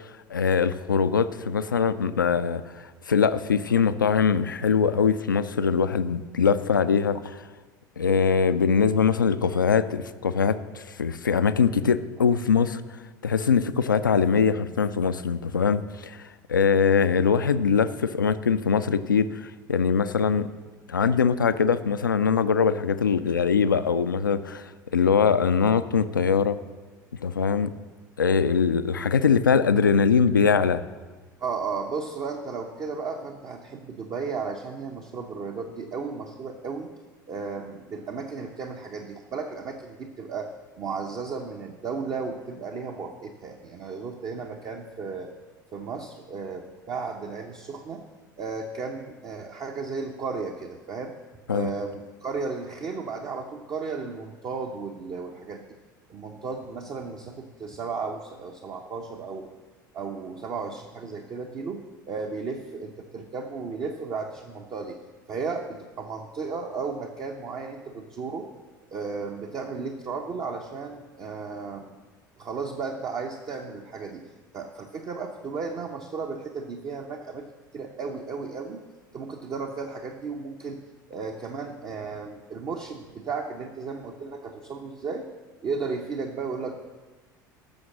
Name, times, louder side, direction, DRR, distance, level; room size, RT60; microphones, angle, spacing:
voice 1, 0.3-7.4 8.0-12.8 13.2-20.5 20.9-26.6 27.2-27.7 28.2-30.8 51.5-51.7, left 6 dB, 80° left, 13 dB, 0.4 m, -22 dB
voice 2, 31.4-36.9 37.3-40.5 40.8-45.3 45.7-48.0 48.4-51.1 51.5-55.7 56.1-59.5 59.9-65.0 65.3-68.5 68.9-72.0 72.4-74.2 74.5-77.5 77.7-78.9 79.1-80.8 81.1-85.2 85.6-86.8, right 4 dB, 35° right, 3 dB, 0.9 m, -34 dB
15.0 x 6.4 x 6.1 m, 1.3 s
figure-of-eight pair, 65°, 11 cm